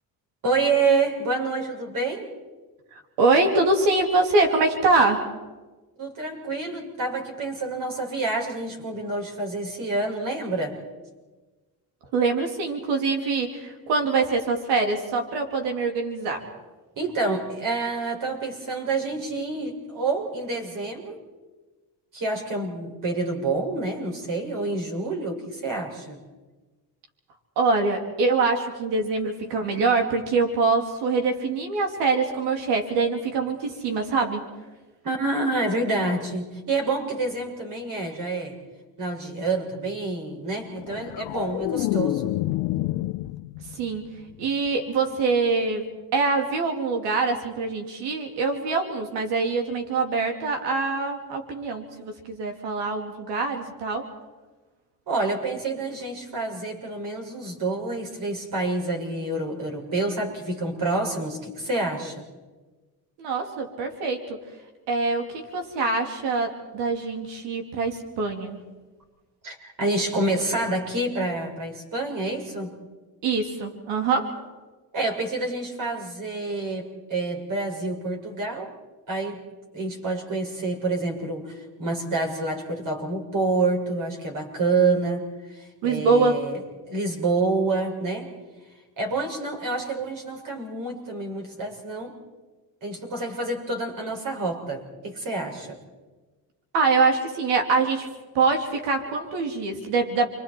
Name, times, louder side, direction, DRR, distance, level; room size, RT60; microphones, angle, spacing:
voice 1, 0.4-2.3 6.0-10.8 17.0-21.2 22.1-26.2 35.0-38.5 39.0-42.3 55.1-62.2 69.4-72.7 74.9-78.7 79.1-79.4 79.7-86.6 86.9-88.3 89.0-92.1 92.8-95.8, right 3 dB, 50° right, 1 dB, 6.3 m, -28 dB
voice 2, 2.9-5.3 12.1-16.5 27.6-34.4 43.7-44.0 44.4-45.8 46.1-54.1 63.2-64.4 64.9-68.6 73.2-74.4 85.8-86.4 96.7-98.1 98.3-100.3, right 3 dB, 90° right, 4 dB, 2.8 m, -24 dB
sound 1, 40.8-44.0 44.3-44.7, left 16 dB, 80° left, 0.7 m, -28 dB
29.0 x 24.0 x 4.5 m, 1.3 s
cardioid pair, 95°, 40 cm